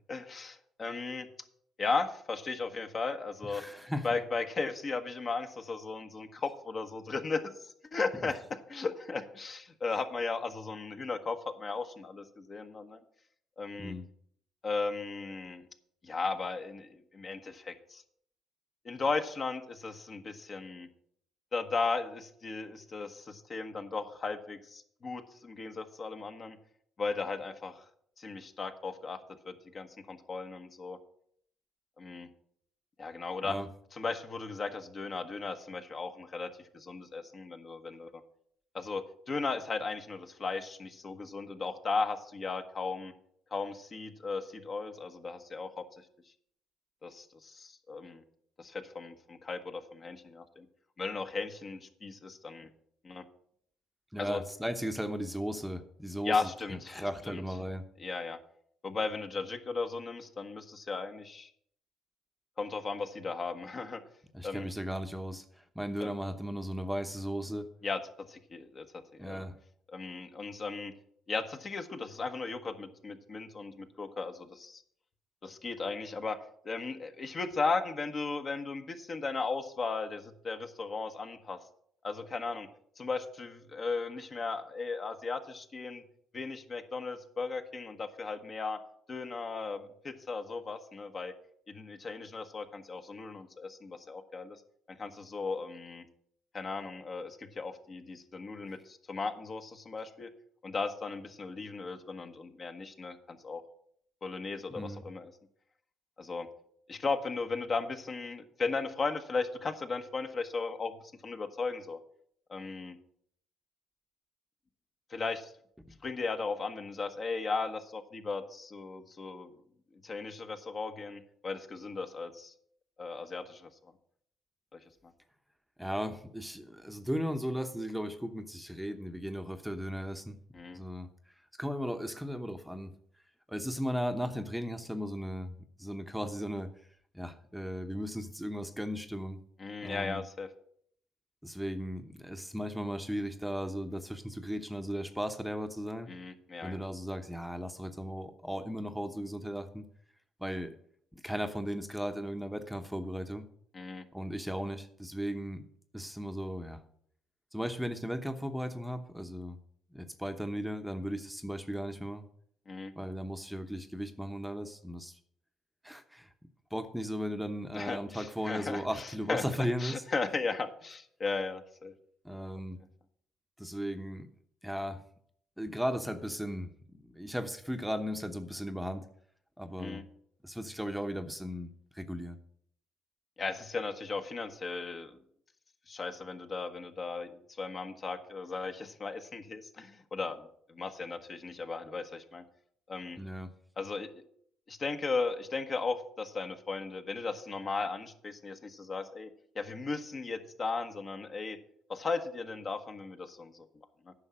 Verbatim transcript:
Ähm, ja, verstehe ich auf jeden Fall. Also, bei bei K F C habe ich immer Angst, dass da so 'n so 'n Kopf oder so drin ist. Äh, hat man ja also, so 'n Hühnerkopf hat man ja auch schon alles gesehen dann, ne? Ähm, Mhm. ähm, ja, aber in im Endeffekt in Deutschland ist es 'n bisschen da da ist die ist das System dann doch halbwegs gut im Gegensatz zu allem anderen, weil da halt einfach ziemlich stark drauf geachtet wird, die ganzen Kontrollen und so. Ähm, ja genau, oder Ja. zum Beispiel, wo du gesagt hast, Döner. Döner ist zum Beispiel auch 'n relativ gesundes Essen, wenn du wenn du also, Döner ist halt eigentlich nur das Fleisch nicht so gesund und auch da hast du ja kaum kaum Seed äh, Seed Oils, also, da hast du ja auch hauptsächlich das das, ähm das Fett vom vom Kalb oder vom Hähnchen, je nachdem. Und wenn du noch Hähnchenspieß isst, dann ne? Ja, Also das Einzige ist halt immer die Soße. Die Ja, Soße, die stimmt, kracht halt immer stimmt. rein. Ja, ja. Wobei, wenn du Tzatziki oder so nimmst, dann müsste es ja eigentlich kommt drauf an, was die da haben. Ich kenne Ähm mich da gar nicht aus. Mein Ähm Dönermann hat immer nur so 'ne weiße Soße. Ja, Tzatziki, äh, Tzatziki, ja. Ja. Ähm, und, ähm, ja, Tzatziki ist gut, das ist einfach nur Joghurt mit mit Mint und mit Gurke, also, das das geht eigentlich. Aber, ähm, äh, ich würde sagen, wenn du wenn du 'n bisschen deine Auswahl der S der Restaurants anpasst, also, keine Ahnung, zum Beispiel, äh, nicht mehr, äh, asiatisch gehen, wenig McDonald's, Burger King und dafür halt mehr Döner, Pizza, so was, ne? Weil in italienischen Restaurant kannst du ja auch so Nudeln und so essen, was ja auch geil ist. Dann kannst du so, ähm, keine Ahnung, äh, es gibt ja oft die diese Nudeln mit Tomatensoße zum Beispiel und da ist dann 'n bisschen Olivenöl drin und und mehr nicht, ne? Kannst auch Bolognese oder was auch Mhm. immer essen. Also, ich glaube, wenn du wenn du da 'n bisschen wenn deine Freunde vielleicht du kannst ja deine Freunde vielleicht au auch 'n bisschen von überzeugen so. Ähm vielleicht springen die ja darauf an, wenn du sagst: „Ey, ja, lass doch lieber zu zu italienische Restaurant gehen, weil das gesünder ist als, äh, asiatische Restaurant“, sage ich jetzt mal. Ja, ich also, Döner und so lassen sich, glaube ich, gut mit sich reden. Wir gehen ja auch öfter Döner essen. Mhm. Also, es kommt immer dra es kommt ja immer drauf an. Weil es ist immer na nach dem Training hast du ja immer so 'ne so 'ne quasi so 'ne, ja, äh, wir müssen uns jetzt irgendwas gönnen Stimmung. Mhm, ja, ja, Ähm safe. deswegen ist es manchmal mal schwierig, da so dazwischen zu grätschen, also, der Spaßverderber zu sein. Mhm, ja, Wenn du ja. da so sagst: „Ja, lass doch jetzt aber au immer noch auf unsere Gesundheit achten“, weil keiner von denen ist grad in irgend 'ner Wettkampfvorbereitung Mhm. und ich ja auch nicht. Deswegen ist es immer so, ja zum Beispiel, wenn ich 'ne Wettkampfvorbereitung habe, also, jetzt bald dann wieder, dann würde ich das zum Beispiel gar nicht mehr machen, Mhm. weil da muss ich ja wirklich Gewicht machen und alles und das bockt nicht so, wenn du dann, äh, am Tag vorher so acht Kilo Wasser verlieren willst. Ja. Ja, ja, safe. Auf Ähm, jeden Fall. deswegen, ja, äh, grade ist halt bisschen ich habe das Gefühl, grade nimmt's halt so 'n bisschen Überhand, aber Mhm. es wird sich, glaube ich, auch wieder bisschen regulieren. Ja, es ist ja natürlich auch finanziell scheiße, wenn du da wenn du da zweimal am Tag, äh, sage ich jetzt mal, essen gehst. Oder machst du ja natürlich nicht, aber du weißt, was ich meine. Ähm, Ja. also, i ich denke ich denke auch, dass deine Freunde wenn du das normal ansprichst und jetzt nicht so sagst: „Ey, ja, wir müssen jetzt dahin“, sondern: „Ey, was haltet ihr denn davon, wenn wir das so und so machen“, ne?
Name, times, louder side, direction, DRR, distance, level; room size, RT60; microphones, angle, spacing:
voice 1, 0.1-1.3 1.8-3.6 4.0-13.0 13.6-13.9 14.6-15.6 16.0-18.0 18.8-20.9 21.5-26.6 27.0-27.8 28.2-29.2 29.4-31.0 32.0-32.3 33.0-33.6 33.9-38.2 38.7-43.1 43.5-45.8 47.0-48.2 48.6-50.7 51.0-52.7 53.0-53.2 54.2-54.4 56.2-57.4 58.0-58.4 58.8-61.5 62.6-64.0 64.4-64.7 66.0-66.1 67.8-69.4 69.9-70.9 71.3-74.8 75.4-76.4 76.6-81.6 82.0-82.7 83.0-86.0 86.3-88.8 89.1-91.3 91.7-94.6 94.9-96.0 96.5-100.3 100.6-103.6 104.2-105.3 106.2-106.5 106.9-111.0 111.2-112.0 112.5-113.0 115.1-115.5 116.0-119.5 120.0-122.5 123.0-123.9 124.7-124.8 130.5-130.8 139.6-140.5 146.1-146.8 153.7-154.0 162.7-162.9 167.7-169.4 169.8-171.9 179.8-180.0 183.4-185.2 185.9-192.4 192.9-193.2 193.8-194.2 194.7-199.3 199.5-201.6 201.9-204.1, left 4 dB, 40° left, 6 dB, 1.2 m, -36 dB
voice 2, 3.4-4.1 13.8-14.0 33.4-33.7 54.1-57.8 64.3-67.7 69.2-69.5 104.7-105.0 115.8-116.0 125.8-130.4 130.7-132.9 133.5-136.7 137.1-139.4 139.8-140.2 141.4-146.1 146.6-149.8 150.4-150.7 151.1-153.5 154.1-155.6 155.9-156.8 157.5-159.6 159.9-162.2 163.0-165.2 165.8-166.3 166.7-170.0 172.2-172.8 173.6-174.3 174.6-175.0 175.6-176.7 177.0-179.1 179.6-180.0 180.4-182.4 193.2-193.5, equal, ahead, 7 dB, 0.9 m, -36 dB
9.7 x 5.6 x 7.5 m, 0.65 s
supercardioid pair, 75°, 0 cm